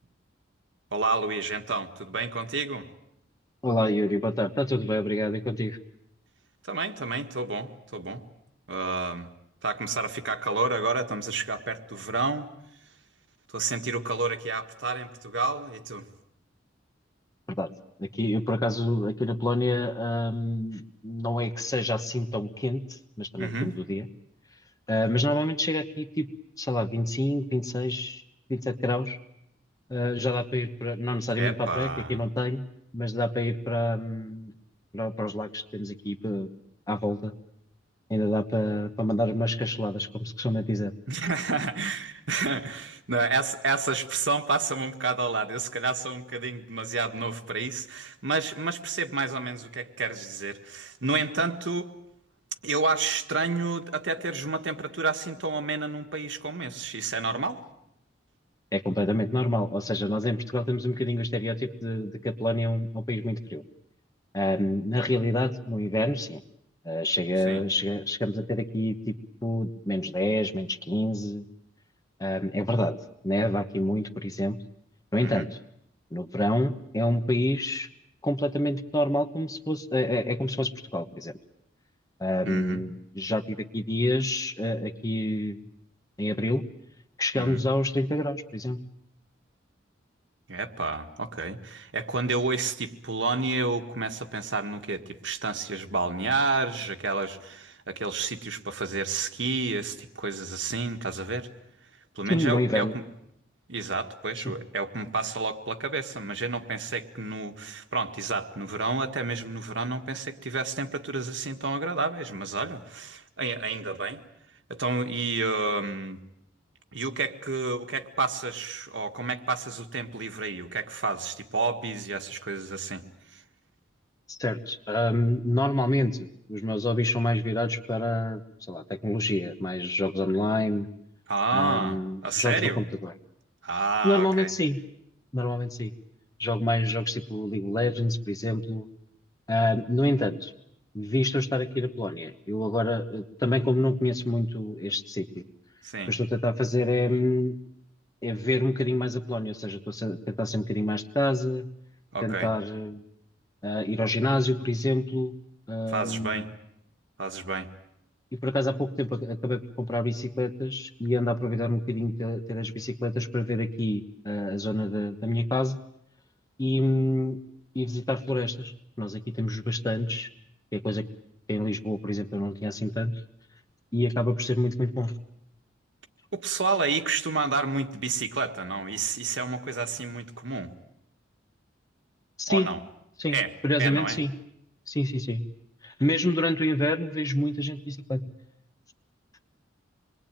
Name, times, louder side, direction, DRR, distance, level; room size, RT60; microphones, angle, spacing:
voice 1, 0.9-2.9 6.7-8.2 8.7-9.3 9.6-12.5 13.5-16.1 23.4-23.8 31.3-32.2 41.1-51.9 52.6-57.6 67.5-67.6 75.2-75.5 82.4-82.8 87.4-87.6 90.5-101.5 102.2-103.0 103.7-114.2 114.7-116.2 116.9-123.1 123.3-123.4 131.3-132.8 133.6-134.5 145.8-146.1 152.1-152.5 155.9-156.5 157.2-157.7 176.3-180.7 182.5-182.8 183.3-183.5 183.8-184.2, right 3 dB, 75° right, 6 dB, 1.8 m, -30 dB
voice 2, 3.6-5.8 17.5-17.7 18.0-24.1 24.9-26.3 26.6-28.2 28.5-29.2 29.9-32.6 32.9-34.5 34.9-36.5 36.9-37.3 38.1-40.9 58.7-63.6 64.3-66.4 66.8-69.1 69.4-71.5 72.2-73.0 73.2-74.6 75.1-75.5 76.1-77.9 78.2-81.4 82.2-85.6 86.2-86.6 87.2-88.8 102.3-102.9 124.3-128.4 128.7-130.9 131.5-133.1 134.0-134.8 135.3-135.9 136.4-138.9 139.5-140.5 140.9-145.4 146.1-147.6 148.2-151.7 152.2-153.0 153.6-155.3 155.7-156.5 158.3-165.8 166.6-167.4 167.7-168.7 169.0-170.3 170.7-171.0 171.5-173.1 173.9-175.1 182.4-182.7 183.2-184.3 184.9-185.4 185.8-188.2, left 1 dB, 20° left, 8 dB, 1.2 m, -27 dB
27.0 x 22.0 x 9.1 m, 0.76 s
head